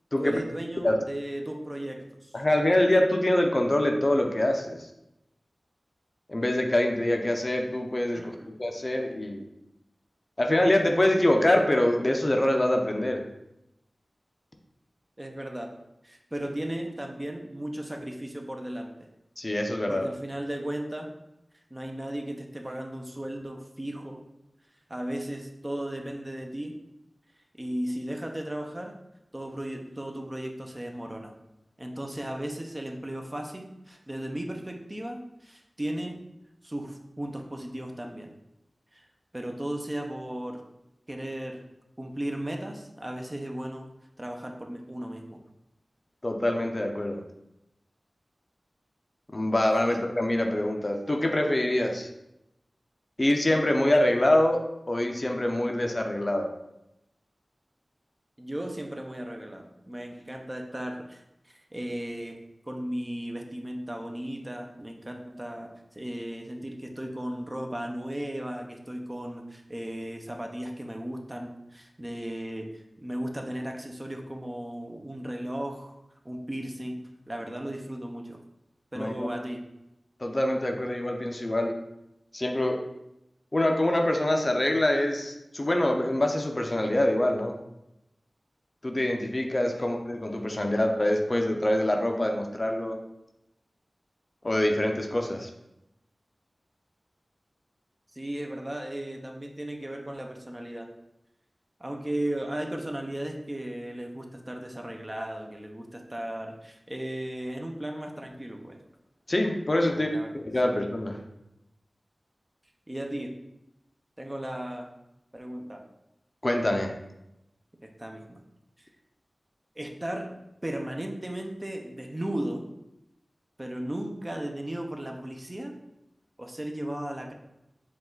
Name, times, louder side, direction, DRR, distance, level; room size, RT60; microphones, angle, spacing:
voice 1, 0.2-2.3 8.1-8.6 8.9-9.0 15.2-15.8 16.0-18.9 19.9-21.1 21.7-24.2 24.9-26.8 27.5-29.0 29.3-31.3 31.8-36.2 36.6-38.3 38.9-39.1 39.3-40.6 41.1-41.7 42.0-43.9 44.2-45.4 49.8-50.0 58.4-62.4 62.7-76.0 76.2-78.4 78.9-79.6 89.7-89.9 98.1-100.9 101.8-108.8 109.9-110.4 112.9-113.4 114.2-114.9 115.3-115.9 117.8-118.4 118.8-118.9 119.8-122.7 123.6-125.8 126.4-127.3, right 1 dB, 25° right, 2 dB, 0.6 m, -36 dB
voice 2, 2.3-4.8 6.3-9.5 10.4-13.2 19.4-20.0 46.2-47.2 49.3-52.1 53.2-56.5 78.9-79.3 80.2-81.8 82.3-82.8 83.5-87.5 88.8-93.0 94.4-95.5 109.3-110.1 110.3-111.2 116.4-116.9, left 1 dB, 40° left, 3 dB, 0.5 m, -25 dB
4.7 x 2.4 x 3.8 m, 0.86 s
wide cardioid pair, 45°, 0 cm